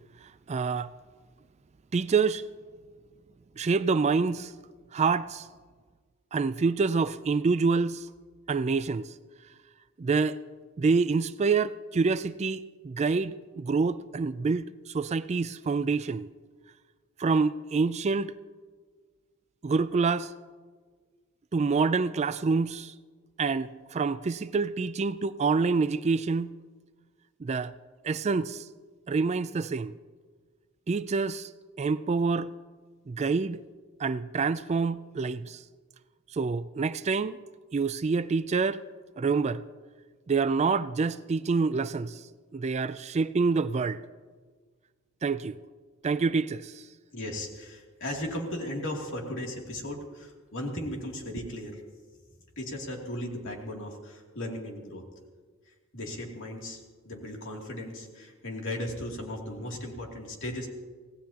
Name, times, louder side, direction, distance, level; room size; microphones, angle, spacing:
voice 1, 0.2-0.9 1.9-2.4 3.6-4.5 4.9-5.5 6.3-8.1 8.5-9.1 10.0-10.4 10.8-16.3 17.2-18.4 19.6-20.3 21.5-22.9 23.4-26.5 27.4-27.7 28.0-28.7 29.1-29.9 30.9-31.5 31.8-32.5 33.1-33.6 34.0-35.6 36.3-37.4 37.7-38.8 39.2-39.6 40.3-42.3 42.5-44.0 45.2-45.6 46.0-46.9, right 4 dB, 30° right, 0.3 m, -27 dB
voice 2, 47.1-51.8 52.6-55.0 55.9-60.7, left 1 dB, 55° left, 2.8 m, -36 dB
25.0 x 17.5 x 2.9 m
head